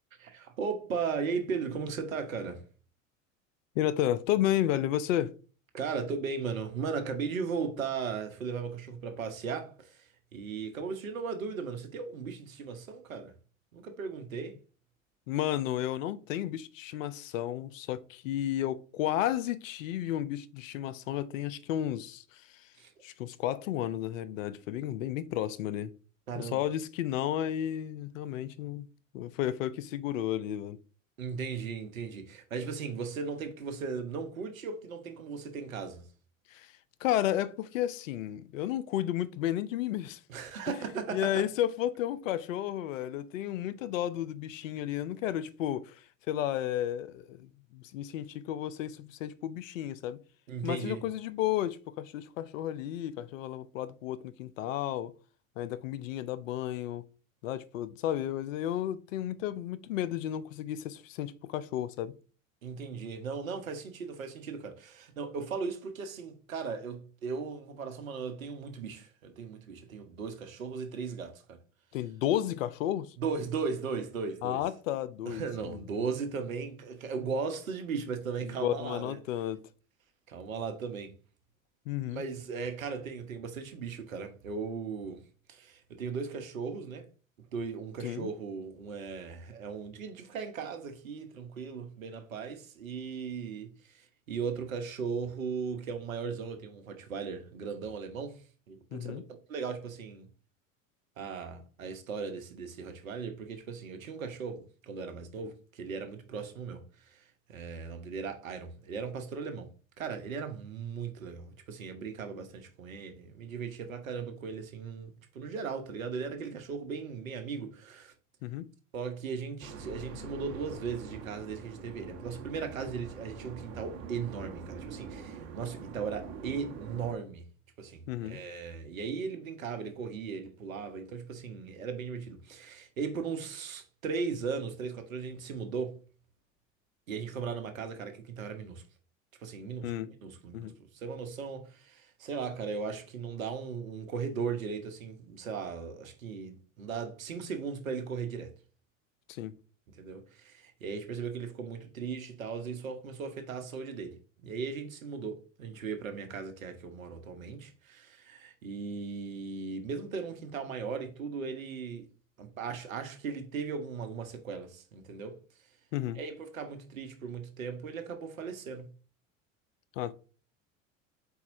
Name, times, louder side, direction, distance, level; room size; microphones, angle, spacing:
voice 1, 0.2-2.6 5.7-13.3 13.7-14.6 22.8-22.9 26.3-26.6 31.2-36.1 40.3-41.4 50.5-51.0 62.6-71.6 73.2-74.6 75.3-79.2 80.3-81.1 82.1-85.2 85.5-87.1 87.5-99.2 99.5-100.3 101.2-107.2 107.5-109.7 110.0-115.1 115.3-118.1 118.9-127.4 127.8-135.9 137.1-138.8 139.4-148.5 150.0-162.1 162.4-165.4 166.1-168.9, right 5 dB, 85° right, 1.0 m, -37 dB
voice 2, 3.8-5.3 15.3-22.7 23.0-25.9 26.4-28.8 29.1-30.8 36.5-36.7 37.0-40.2 40.7-40.8 41.1-50.2 50.6-55.1 55.6-57.0 57.4-62.1 71.9-73.1 74.4-75.8 78.4-79.6 81.9-82.2 88.0-88.3 98.9-99.2 118.4-118.7 128.1-128.4 139.8-140.1 140.5-140.8 149.3-149.5 165.9-166.2 170.0-170.1, left 12 dB, 75° left, 0.6 m, -32 dB
sound 1, 119.6-127.2, right 5 dB, 60° right, 1.2 m, -44 dB
4.6 x 4.2 x 2.6 m
hypercardioid pair, 80°, 40 cm